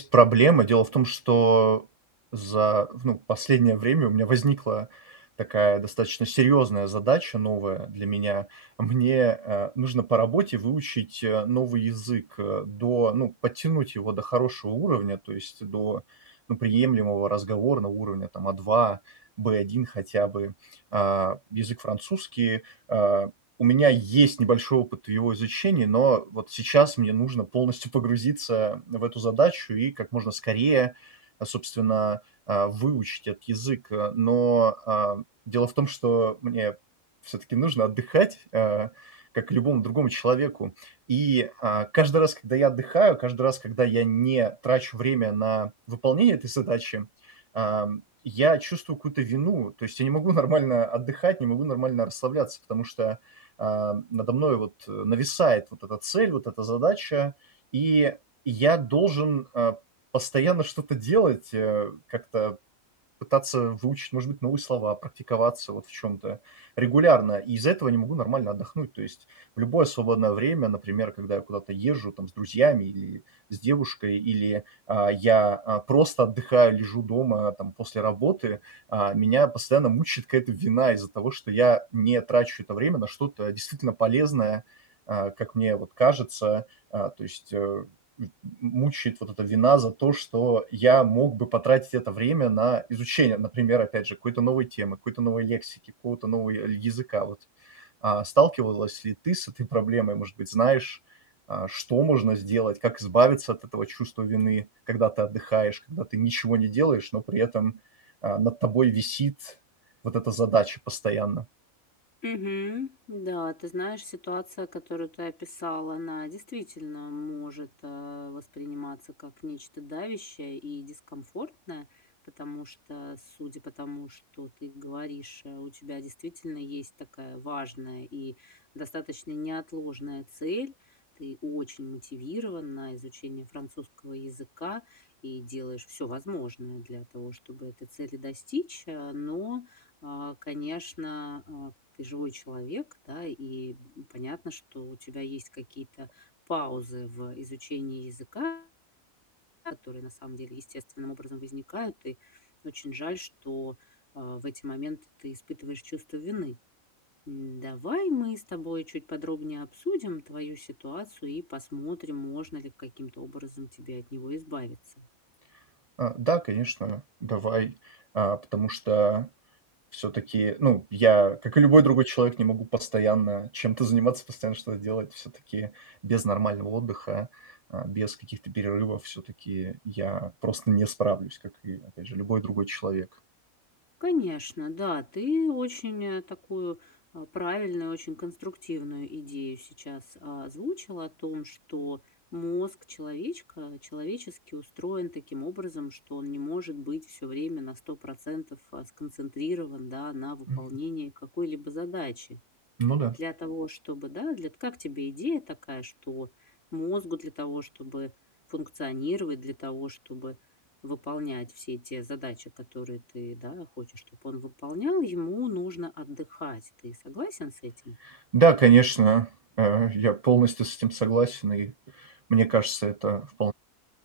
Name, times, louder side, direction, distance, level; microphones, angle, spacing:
voice 1, 0.0-1.9 2.3-16.0 16.5-19.0 19.4-23.3 23.6-32.2 32.5-36.8 37.2-53.2 53.6-57.3 57.7-58.2 58.5-59.8 60.1-62.6 63.3-65.0 65.3-73.2 73.5-84.6 85.1-86.7 86.9-87.9 88.2-95.8 96.0-97.4 97.7-101.0 101.5-107.8 108.2-109.5 110.0-111.4 166.0-169.3 169.9-181.4 181.6-183.1 200.5-200.6 202.8-203.2 218.0-219.3 219.6-221.7 222.0-223.5, right 5 dB, 45° right, 0.5 m, -24 dB
voice 2, 112.2-121.9 122.4-126.9 127.2-130.7 131.2-141.7 142.0-146.1 146.5-148.7 149.6-152.1 152.6-153.8 154.1-156.6 157.3-165.1 184.0-192.0 192.3-198.5 198.7-202.4 203.2-206.3 206.7-208.1 208.5-210.4 210.8-218.0, left 2 dB, 55° left, 4.6 m, -35 dB
omnidirectional pair, 1.5 m